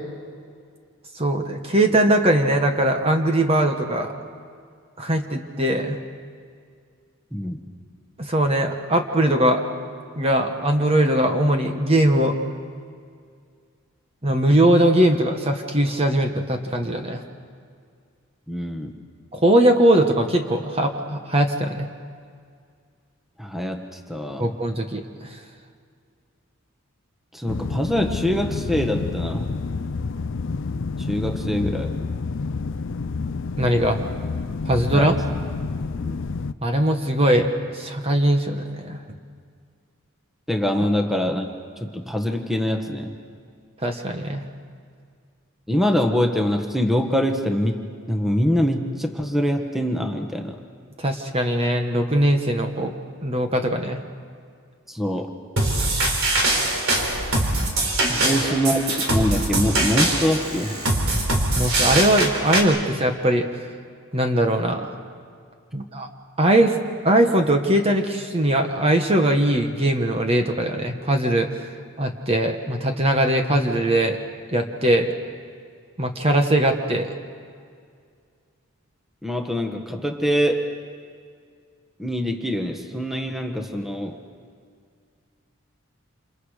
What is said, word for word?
そうだよ。携帯の中にね、だからアングリーバードとか入ってって、うん。そうね、アップルとかが、アンドロイドが主にゲームを、まあ無料のゲームとかさ、普及し始めたって感じだよね。うん。荒野行動とか結構は、は流行ってたよね。流行ってた高わ。校の時。そうか、パズは中学生だったな。中学生ぐらい。何がパズドラ。流行ってた。あれもすごい社会現象だよね。てか、あの、だから、なちょっとパズル系のやつね。確かにね。今でも覚えてもな、普通にローカル行ってたらみ、なんかもうみんなめっちゃパズドラやってんな、みたいな。確かにね、ろくねん生の子、廊下とかね。そう。えー、そんな、なんだっけ、もう、モンストだっけ。もうさあれは、ああいうのってさ、やっぱり、なんだろうな。アイ iPhone とか携帯の機種にあ相性がいいゲームの例とかだよね。パズルあって、まあ、縦長でパズルでやって、まあ、キャラ性があって、まあ、あとなんか片手にできるよね。そんなになんかその、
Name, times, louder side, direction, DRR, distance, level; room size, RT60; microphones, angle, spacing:
voice 1, 1.1-4.1 5.0-6.0 8.2-9.6 10.2-12.3 14.2-17.2 19.3-21.9 24.4-25.4 33.6-34.1 34.7-35.1 36.6-37.5 37.7-39.0 43.8-44.4 51.0-52.9 53.2-54.0 58.1-58.3 61.6-63.5 64.1-64.9 65.7-66.1 66.4-66.8 67.0-71.7 72.0-74.2 74.5-75.1 76.0-77.1, right 1 dB, 25° right, 4 dB, 1.2 m, -20 dB
voice 2, 7.3-7.6 18.5-18.9 23.4-24.5 27.3-29.5 31.0-31.9 34.9-35.1 36.0-36.2 40.5-41.4 41.8-43.1 45.7-47.8 48.1-50.6 54.9-55.3 58.1-60.8 79.2-80.7 82.0-84.2, equal, ahead, 4 dB, 1.3 m, -24 dB
sound 1, 27.5-36.5, left 4 dB, 55° left, 0.5 m, -29 dB
sound 2, 55.6-62.6, right 2 dB, 65° right, 3.8 m, -22 dB
28.5 x 28.0 x 5.0 m, 2.1 s
head